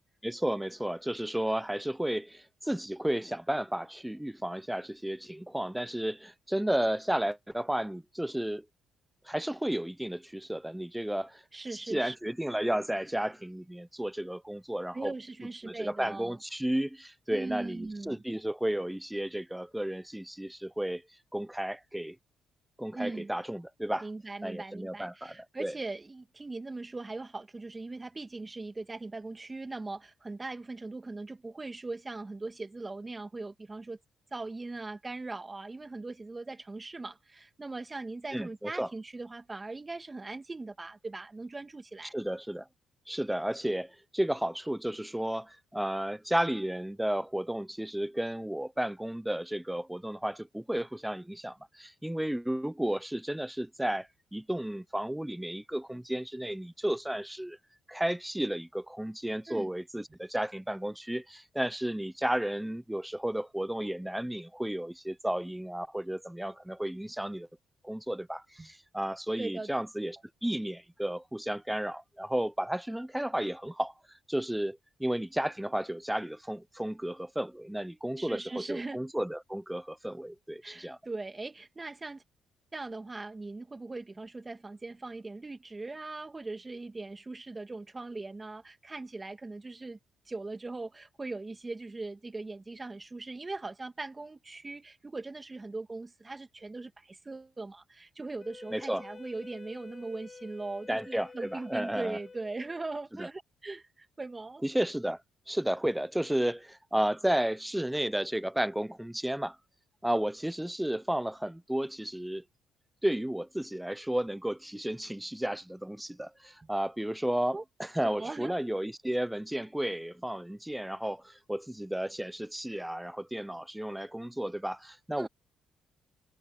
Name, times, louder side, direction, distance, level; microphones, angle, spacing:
voice 1, 0.2-8.6 9.3-11.4 11.9-15.1 15.6-21.0 21.3-22.2 22.8-24.1 24.4-25.7 38.3-38.9 42.1-42.7 43.1-57.6 57.9-67.5 67.8-73.9 74.3-81.0 98.7-99.0 100.9-102.2 103.2-103.3 104.6-105.2 105.5-109.6 110.0-112.4 113.0-125.3, right 1 dB, 5° right, 0.9 m, -33 dB
voice 2, 11.5-12.1 14.9-16.4 17.3-18.2 22.9-23.3 24.0-34.0 34.3-42.1 59.5-59.7 68.6-68.7 69.4-69.7 78.2-79.0 80.6-82.2 82.7-90.0 90.3-104.6 116.6-116.7 117.5-117.6 118.1-118.5 125.2-125.3, right 3 dB, 20° right, 2.4 m, -40 dB
Wind instrument woodwind instrument, 98.4-103.0, left 4 dB, 35° left, 2.8 m, -50 dB
cardioid pair, 90°, 0 cm